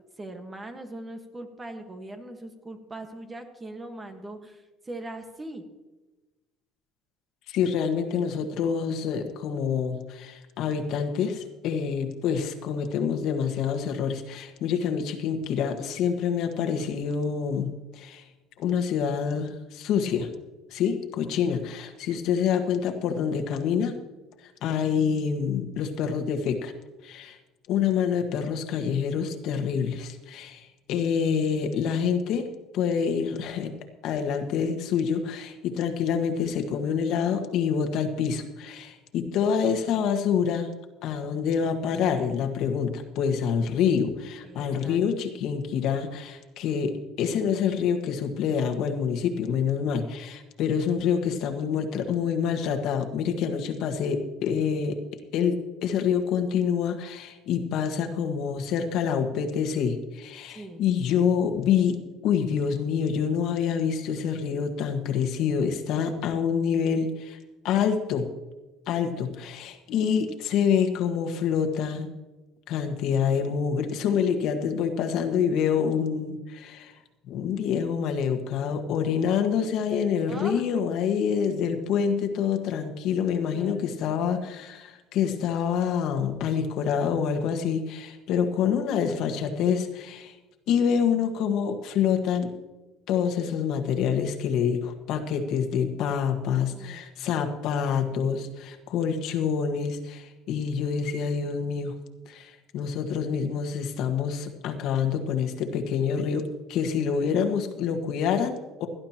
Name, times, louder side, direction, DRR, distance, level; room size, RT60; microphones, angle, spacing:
voice 1, 0.2-5.6 21.3-21.6 44.4-45.0 60.5-60.8 80.3-80.6 83.5-84.4 96.7-97.1, right 1 dB, 15° right, 6 dB, 1.4 m, -41 dB
voice 2, 7.5-18.2 18.6-20.3 20.7-23.9 24.4-26.7 27.0-27.4 27.7-32.5 32.7-33.7 34.0-40.7 41.0-55.0 55.3-62.0 62.2-67.4 67.6-68.3 68.9-72.1 72.7-77.0 77.3-90.3 90.7-92.5 93.1-102.0 102.3-108.9, left 7 dB, 60° left, 5 dB, 1.5 m, -27 dB
18.0 x 11.5 x 2.9 m, 1.1 s
cardioid pair, 140°, 0 cm